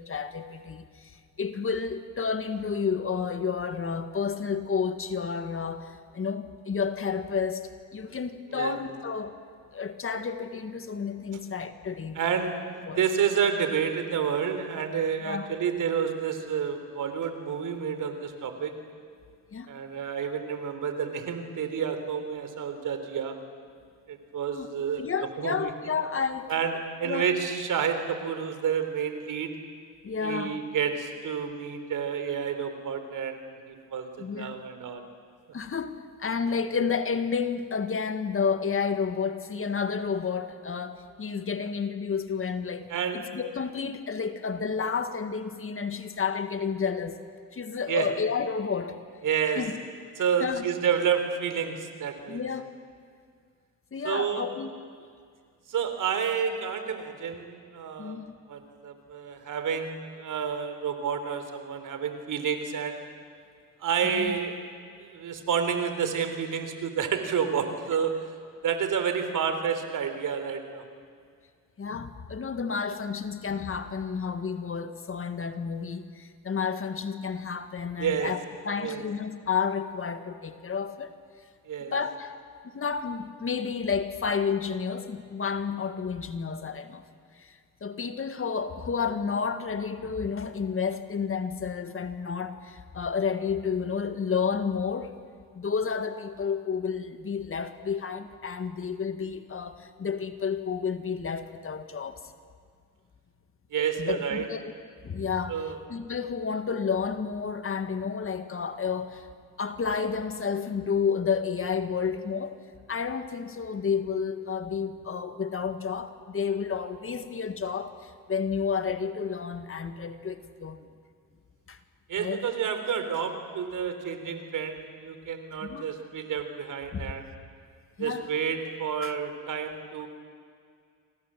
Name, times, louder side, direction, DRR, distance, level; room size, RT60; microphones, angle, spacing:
voice 1, 0.0-9.4 9.7-12.2 12.9-13.1 15.2-15.5 19.5-19.7 24.5-24.7 25.0-26.5 27.0-27.3 30.0-30.6 34.2-34.6 35.5-47.2 47.5-49.0 49.6-49.8 50.4-50.6 52.3-52.7 53.9-54.7 58.0-58.3 64.1-64.4 71.8-81.1 81.9-82.3 82.7-87.0 87.4-95.2 95.5-102.2 104.0-104.7 105.0-105.6 105.9-109.3 109.6-112.6 112.9-120.9 121.7-121.8 122.2-122.5 125.6-125.8 126.9-127.1 128.0-128.3 129.0-129.1, left 6 dB, 40° left, 9 dB, 1.9 m, -31 dB
voice 2, 12.2-18.7 19.7-23.4 24.1-25.1 25.4-25.7 26.5-26.7 27.0-29.5 30.2-35.0 42.9-43.2 47.9-48.1 49.2-49.6 50.2-52.4 54.0-54.5 55.7-58.2 58.5-63.0 63.8-64.5 65.0-68.2 68.6-70.8 78.0-78.3 78.8-79.0 81.7-82.0 103.7-104.5 105.5-105.8 122.1-127.3 128.0-130.1, right 7 dB, 65° right, 8 dB, 3.6 m, -29 dB
28.5 x 24.5 x 7.6 m, 2.1 s
cardioid pair, 80°, 34 cm